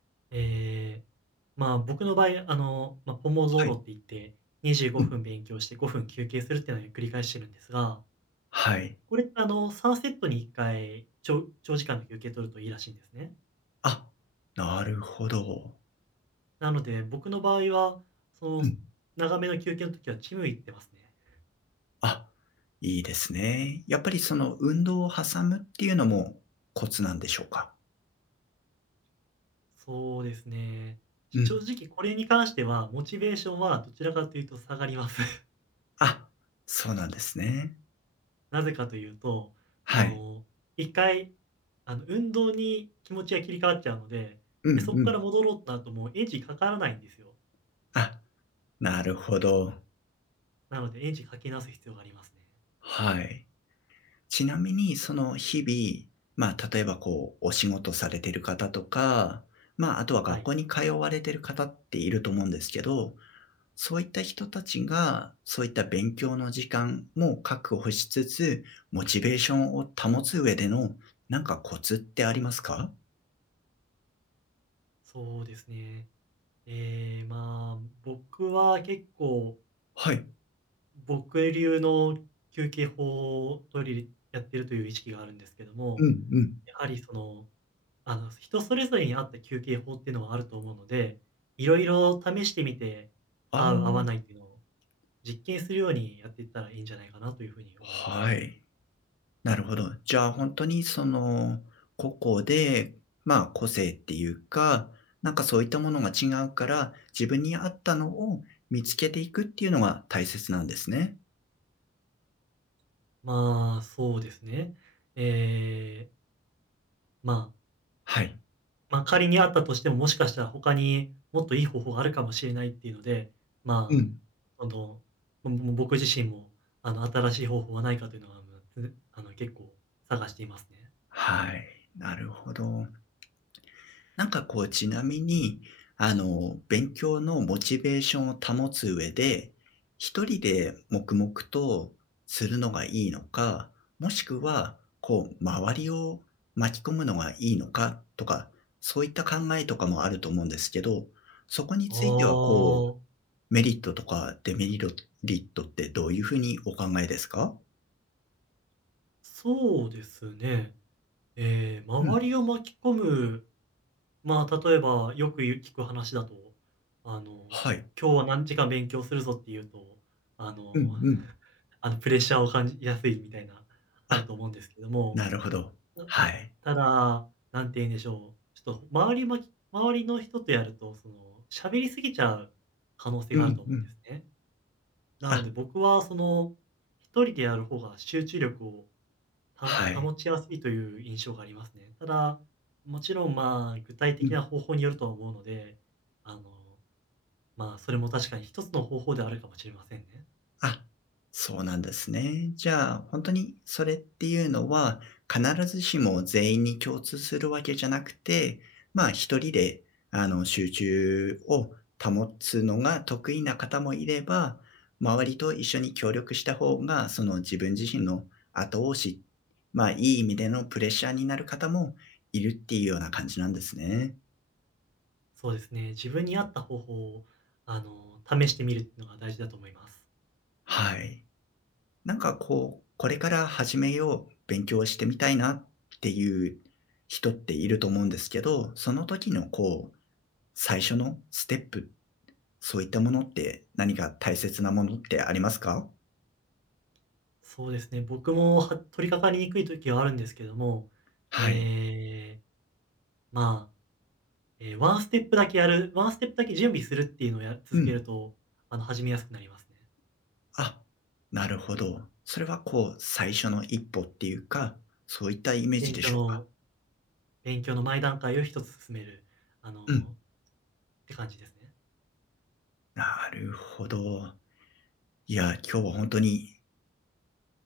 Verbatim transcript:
ええ、まあ、僕の場合、あの、ま、ポモゾーはい。ロって言って、にじゅうごうん。ふん勉強してごふん休憩するっていうのを繰り返してるんですが、はい。これってあの、さんセットにいっかい、ちょ長時間の休憩取るといいらしいんですね。あ、なるほど。なので、僕の場合は、その、うん。長めの休憩の時はジム行ってますね。あ、いいですね。やっぱりその運動を挟むっていうのもコツなんでしょうか？そうですね。正うん。直これに関しては、モチベーションはどちらかというと下がります。あ、そうなんですね。なぜかというと、あはい。の、いっかい、あの、運動に気持ちが切り替わっちゃうので、で、そっからうんうん。戻ろうとなるともうエンジンかからないんですよ。あ、なるほど。なのでエンジンかけ直す必要がありますね。はい。ちなみにその日々、まあ、例えばこうお仕事されてる方とか、まあ、あとははい。学校に通われてる方っていると思うんですけど、そういった人たちが、そういった勉強の時間も確保しつつ、モチベーションを保つ上でのなんかコツってありますか？そうですね。ええ、まあ、僕は結構、はい。僕流の休憩法を取りやってるという意識があるんですけどうも、んうん。やはりその、あの、人それぞれに合った休憩法っていうのはあると思うので、いろいろ試してみて、あ合う合わないあ、っていうのを実験するようにやっていったらいいんじゃないかなというふうに思います。はい。なるほど。じゃあ本当にその、個々で、まあ、個性っていうか、なんかそういったものが違うから、自分に合ったのを見つけていくっていうのが大切なんですね。まあ、そうですね。ええ、まあ、はい。まあ、仮にあったとしても、もしかしたら他にもっといい方法があるかもしれないっていうので、まうん。あ、あの、ぼぼ僕自身も、あの、新しい方法はないかというのは、あの、つあの、結構探していますね。はい。なるほど。なんかこう、ちなみに、あの、勉強のモチベーションを保つ上で、一人で黙々とするのがいいのか、もしくは、こう、周りを巻き込むのがいいのかとか、そういった考えとかもあると思うんですけど、そこにあついてはこう、あ。メリットとかデメリロリットってどういうふうにお考えですか？そうですね。ええ、うん。周りを巻き込む、まあ、例えばよく言う聞く話だと、あの、はい。今日は何時間勉強するぞって言うと、あの、うんうん。あの、プレッシャーを感じやすいみたいな、あるあ、と思うんですけども、なるほど。たはい。ただ、なんて言うんでしょう、ちょっと周りまき周りの人とやると、その、喋りすぎちゃう可能性うがあると思うんでんうん。すね。なのあ、で僕はその、一人でやる方が集中力をたはい。保ちやすいという印象がありますね。ただ、もちろん、まあ、具体的なうん。方法によるとは思うので、あの、まあ、それも確かに一つの方法ではあるかもしれませんね。あ、そうなんですね。じゃあ、本当にそれっていうのは、必ずしも全員に共通するわけじゃなくて、まあ、一人で、あの、集中を保つのが得意な方もいれば、周りと一緒に協力した方が、その自分自身の後押し、まあ、いい意味でのプレッシャーになる方もいるっていうような感じなんですね。そうですね、自分に合った方法を、あの、試してみるっていうのが大事だと思います。はい。なんかこう、これから始めよう、勉強してみたいなっていう人っていると思うんですけど、その時のこう、最初のステップ、そういったものって何か大切なものってありますか？そうですね、僕もは取り掛かりにくい時はあるんですけども、はい。ええ、まあ、ええ、ワンステップだけやるワンステップだけ準備するっていうのをや続けうん。ると、あの、始めやすくなりますね。あ、なるほど。それはこう、最初の一歩っていうか、そういったイメージ勉でしょうか？強の勉強の前段階を一つ進める、あうん。の、って感じですね。なるほど。いや、今日は本当に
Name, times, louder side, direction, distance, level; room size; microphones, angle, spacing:
voice 1, 0.3-1.0 1.6-3.8 4.1-4.3 4.6-8.0 9.1-13.3 16.6-17.9 18.4-18.6 19.2-20.8 29.9-30.9 31.4-34.4 34.7-35.4 38.5-39.5 40.0-40.3 40.8-41.2 41.9-42.8 43.1-44.3 45.1-47.0 50.7-52.1 60.3-60.4 75.1-76.0 76.7-79.5 81.1-82.2 82.6-84.0 84.5-86.0 86.8-87.4 88.1-91.1 91.6-93.0 93.6-94.5 95.2-96.3 96.5-98.0 113.2-114.7 115.2-116.0 117.2-117.5 118.9-121.0 121.3-123.2 123.6-123.9 124.6-125.0 125.4-126.5 126.8-128.9 129.2-129.3 130.1-130.6 151.9-152.9 159.4-160.7 161.4-162.6 162.8-163.4 164.2-166.5 167.0-167.5 168.0-169.9 170.4-170.8 171.8-173.6 174.1-174.5 174.8-175.2 176.0-176.1 176.7-177.2 177.5-178.3 178.7-179.4 179.7-182.5 183.0-183.5 184.1-184.2 185.2-186.5 187.2-188.8 189.6-192.3 192.9-195.7 196.3-196.5 197.6-200.0 225.4-227.2 227.7-229.9 247.6-250.8 251.4-252.3 253.3-253.6 254.6-257.6 257.9-258.3 258.7-259.6 265.8-266.4 267.4-268.6 268.9-269.2 269.6-269.9 271.1-271.4, right 3 dB, 75° right, 0.6 m, -29 dB
voice 2, 8.5-8.9 13.8-14.0 14.6-15.7 18.6-18.8 22.0-22.2 22.8-26.4 26.8-27.7 31.3-31.6 36.0-36.2 36.7-37.7 39.9-40.2 44.6-45.1 47.9-48.2 48.8-49.8 52.8-53.4 54.3-56.0 56.4-59.4 59.8-63.1 63.8-71.0 71.3-72.9 80.0-80.3 86.0-86.6 93.5-94.1 97.8-98.5 99.4-101.6 102.0-102.9 103.3-104.9 105.2-108.4 108.7-111.2 118.1-118.3 123.9-124.1 131.1-132.9 133.7-139.5 140.0-141.9 142.3-143.7 144.0-144.7 145.0-146.2 146.6-148.5 148.8-151.1 151.5-152.9 153.5-155.0 155.2-157.6 162.0-162.2 167.5-167.8 170.7-171.3 174.1-174.2 175.1-175.7 176.1-176.5 183.3-183.9 185.3-185.4 189.6-190.1 194.2-194.3 200.6-200.8 201.3-208.6 208.9-209.8 210.1-214.6 215.0-218.2 218.5-219.2 219.7-221.9 222.3-224.1 230.7-231.2 232.0-235.6 236.0-236.6 237.1-239.9 240.6-241.9 242.6-245.9 251.3-251.6 257.7-258.0 260.5-260.7 261.3-264.8 265.1-266.4 269.9-270.1 273.0-274.3 275.3-276.5, left 5 dB, 65° left, 0.4 m, -28 dB
2.7 x 2.5 x 3.0 m
head